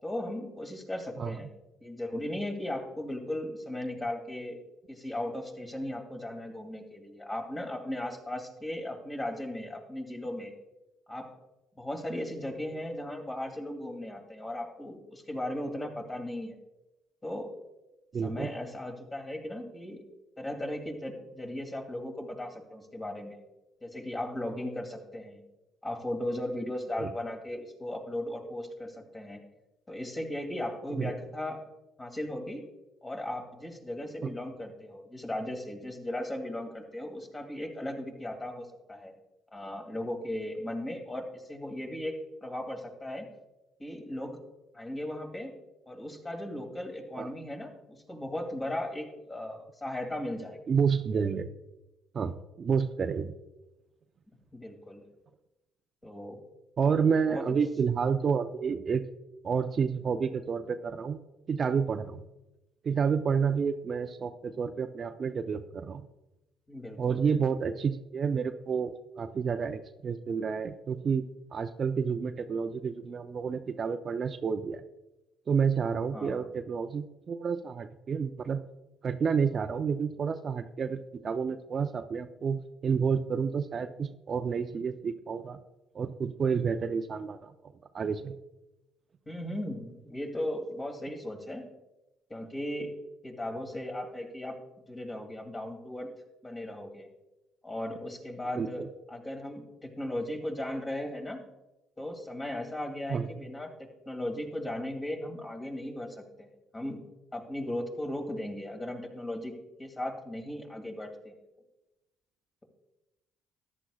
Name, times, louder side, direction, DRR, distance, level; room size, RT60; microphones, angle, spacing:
voice 1, 0.0-1.5 1.8-4.6 4.9-10.5 11.1-11.3 11.8-16.5 17.2-17.5 18.2-20.0 20.4-23.4 23.8-25.4 25.8-29.4 29.9-31.7 32.0-32.6 33.0-39.1 39.5-43.3 43.8-44.4 44.7-45.5 45.9-50.6 54.5-55.0 56.0-56.4 57.3-57.4 66.7-67.2 76.1-76.5 89.3-91.6 92.3-92.9 93.2-94.5 94.9-96.1 96.4-97.1 97.6-98.8 99.1-101.4 102.0-106.5 106.7-107.0 107.3-109.5 109.8-111.3, left 1 dB, 20° left, 3 dB, 2.4 m, -37 dB
voice 2, 18.1-18.5 27.0-27.1 30.9-31.1 34.2-34.3 47.2-47.3 50.7-51.5 52.1-53.3 56.8-59.1 59.4-61.2 61.5-62.2 62.8-66.1 67.0-71.2 71.5-74.8 75.5-78.6 79.0-85.6 85.9-87.5 87.9-88.4 98.6-98.9 103.1-103.3, right 6 dB, 45° right, 9 dB, 0.5 m, -30 dB
13.5 x 9.9 x 2.3 m, 0.98 s
hypercardioid pair, 60°, 0 cm